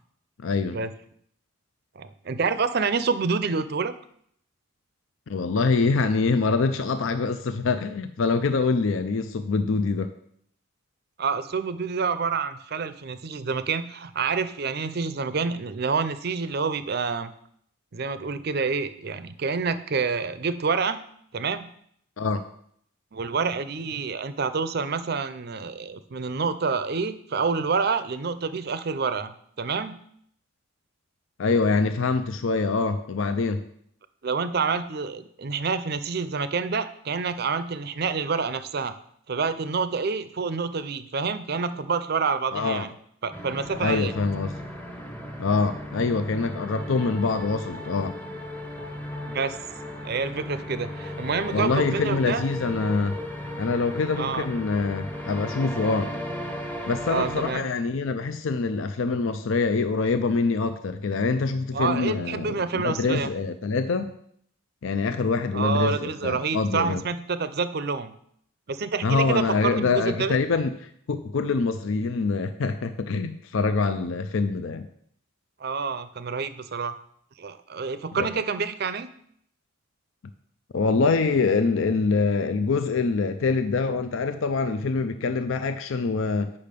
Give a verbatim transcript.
ايوه. بس آه. انت عارف اصلا يعني ايه ثقب دودي اللي قلته لك؟ والله يعني ما رضيتش اقطعك بس ف... فلو كده قول لي يعني ايه الثقب الدودي ده. اه الثقب الدودي ده عباره عن خلل في نسيج الزمكان. عارف يعني ايه نسيج الزمكان؟ اللي هو النسيج اللي هو بيبقى زي ما تقول كده ايه، يعني كانك آه، جبت ورقه، تمام؟ اه. والورقه دي انت هتوصل مثلا آه، من النقطه A في اول الورقه للنقطه B في اخر الورقه، تمام؟ ايوه يعني فهمت شويه، اه وبعدين. لو انت عملت انحناء في نسيج الزمكان ده كأنك عملت انحناء للورقة نفسها، فبقت النقطة A فوق النقطة B، فاهم؟ كأنك طبقت الورقة على بعضها يعني، اه. ف- فالمسافة ايوه قلت. فاهم قصدك. اه ايوه كانك قربتهم من بعض وصلت اه. بس هي الفكرة في كده. المهم كوكب والله فيلم بيتر ده. لذيذ. انا انا لو كده اه. ممكن آه، ابقى اشوفه اه. بس انا اه بصراحه تمام. يعني ايه، انا بحس ان الافلام المصريه ايه قريبه مني اكتر كده. يعني انت شفت اه فيلم ايه تحب ايه من آه، الافلام ولاد رزق المصرية؟ ثلاثة؟ يعني اخر واحد ولاد اه ولاد رزق رزق بتاع رهيب القاضية بصراحة، انا ده. سمعت التلات اجزاء كلهم. بس انت احكي لي اه كده، انا فكرني بالجزء ده التالت. تقريبا ك- كل المصريين اتفرجوا على الفيلم ده يعني. اه كان رهيب بصراحة. آه، فكرني كده كان بيحكي عن ايه؟ والله ال- ال- الجزء الثالث ده، وانت عارف طبعا الفيلم بيتكلم بقى اكشن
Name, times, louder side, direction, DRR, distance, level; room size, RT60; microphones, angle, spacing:
voice 1, 0.4-0.8 5.3-10.1 22.2-22.4 31.4-33.6 42.5-42.9 43.8-44.5 45.4-48.2 51.5-53.2 53.6-56.1 56.9-64.1 64.8-67.0 69.0-74.9 78.1-78.3 80.7-86.5, left 4 dB, 65° left, 9 dB, 0.5 m, -25 dB
voice 2, 2.0-3.9 11.2-17.3 17.9-21.0 21.3-21.7 23.1-29.3 29.6-30.0 34.2-38.9 39.3-42.9 43.2-44.1 49.3-49.6 50.0-52.4 54.2-54.5 57.1-57.7 61.7-63.3 65.5-68.1 68.7-70.4 75.6-77.0 77.4-79.1, right 5 dB, 50° right, 12 dB, 0.5 m, -28 dB
Sweeping Sad Strings, 43.3-57.5, left 1 dB, 10° left, 0.8 m, -36 dB
8.4 x 5.6 x 5.2 m, 0.67 s
head